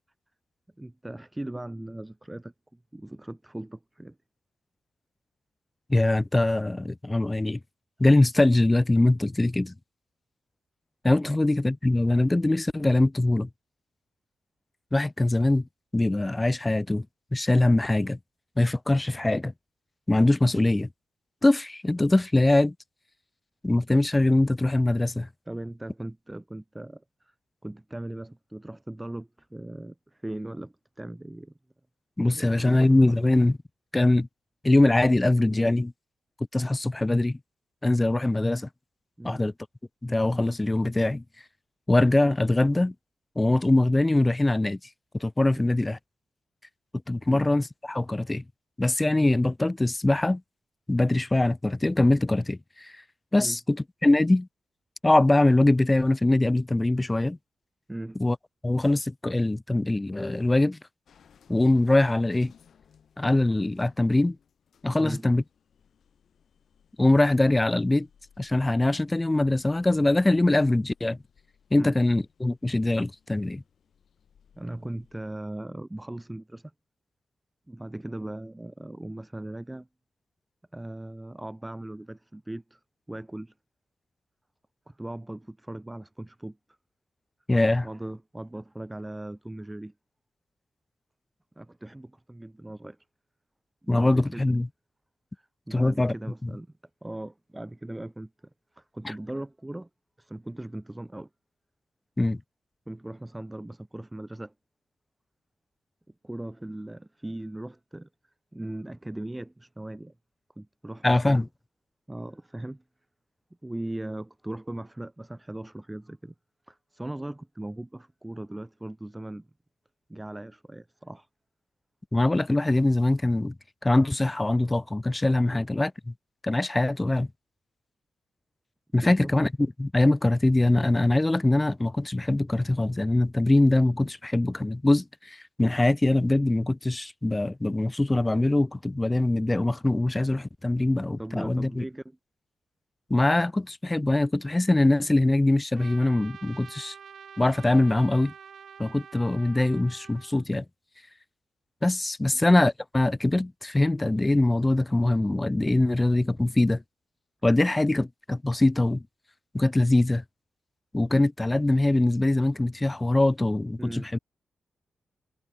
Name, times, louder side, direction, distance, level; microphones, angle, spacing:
voice 1, 0.8-4.2 11.2-11.4 25.5-27.3 27.6-31.5 32.3-32.8 39.2-39.4 45.5-45.7 47.1-47.4 53.4-53.6 57.9-58.3 64.9-65.3 71.7-71.9 74.6-76.7 77.7-79.9 80.7-82.8 83.1-83.5 84.9-86.6 87.8-89.9 91.6-93.0 93.8-94.5 95.3-96.7 97.0-98.3 98.7-99.9 100.2-101.3 102.9-104.5 106.2-108.1 108.5-110.1 110.6-111.4 112.1-112.8 113.6-116.3 116.7-119.5 120.1-121.3 125.4-125.7 128.9-129.3 141.2-142.2 152.2-152.4 163.8-164.1, right 1 dB, 15° right, 1.4 m, -39 dB
voice 2, 5.9-7.6 8.0-9.7 11.0-13.5 14.9-15.7 15.9-17.1 17.3-18.2 18.6-19.5 20.1-20.9 21.4-22.7 23.6-25.3 32.2-33.6 33.9-34.3 34.6-35.9 36.5-37.4 37.8-38.7 39.2-39.5 40.0-41.2 41.9-42.9 43.4-44.8 45.1-46.0 47.1-48.4 48.8-50.4 50.9-52.9 53.3-54.5 55.0-57.4 58.2-58.4 58.6-60.8 61.5-62.5 63.2-64.4 64.8-65.4 67.0-68.1 68.4-71.2 71.7-73.6 87.5-87.9 93.9-94.7 95.7-96.1 96.4-96.6 99.0-99.1 102.2-102.4 111.0-111.5 122.1-123.6 123.8-126.1 126.4-127.3 128.9-129.5 129.8-141.8 143.1-146.9 147.4-148.3 148.8-150.6 151.8-156.8 157.4-159.0 159.5-160.2 160.9-164.2, left 2 dB, 25° left, 0.5 m, -23 dB
sound 1, 61.1-75.4, left 7 dB, 75° left, 4.1 m, -62 dB
Trumpet, 145.7-150.4, right 7 dB, 75° right, 1.5 m, -47 dB
supercardioid pair, 45°, 0 cm